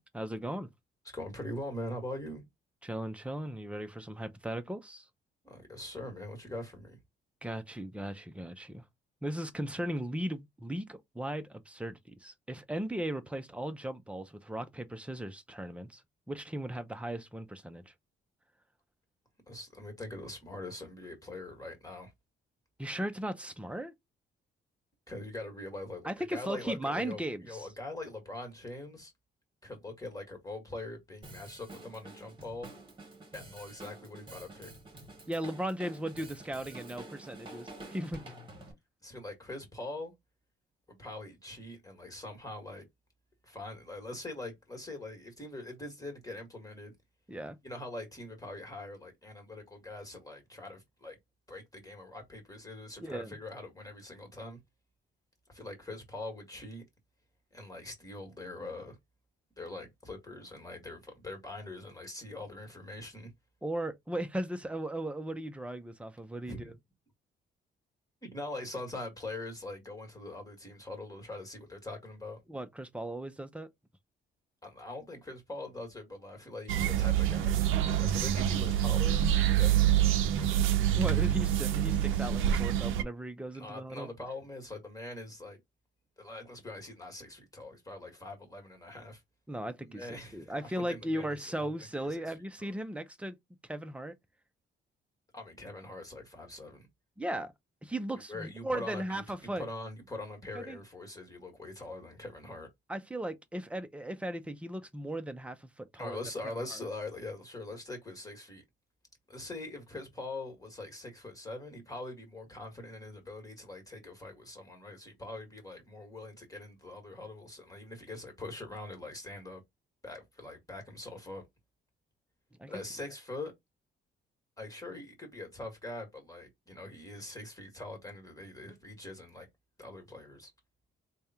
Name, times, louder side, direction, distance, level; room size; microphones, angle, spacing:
voice 1, 0.1-0.7 2.8-5.0 7.4-8.8 9.2-16.0 16.3-17.9 22.8-23.9 26.0-27.7 35.3-38.2 47.3-47.6 53.0-53.4 63.6-66.7 72.5-73.7 81.0-84.1 89.5-93.4 93.7-94.1 97.2-97.5 97.8-99.7 100.5-100.8 102.9-106.2 122.6-122.7, right 1 dB, 5° right, 0.7 m, -37 dB
voice 2, 1.1-2.4 5.4-7.0 19.5-22.1 25.1-29.1 29.6-32.7 33.3-34.7 39.0-40.1 40.9-42.9 43.4-46.9 47.6-51.2 51.5-54.6 55.5-56.8 57.5-59.0 59.6-63.3 66.5-66.7 68.2-72.4 74.6-80.6 83.5-85.6 86.2-89.2 89.9-92.3 92.6-92.7 95.3-96.9 98.3-102.7 106.0-108.6 109.3-119.6 120.0-121.4 122.7-123.5 124.6-129.5 129.8-130.5, left 2 dB, 15° left, 1.7 m, -43 dB
Drum kit, 31.2-38.7, right 2 dB, 25° right, 1.6 m, -49 dB
sound 1, 76.7-83.0, right 11 dB, 90° right, 0.5 m, -26 dB
3.4 x 2.3 x 4.2 m
cardioid pair, 90°, 20 cm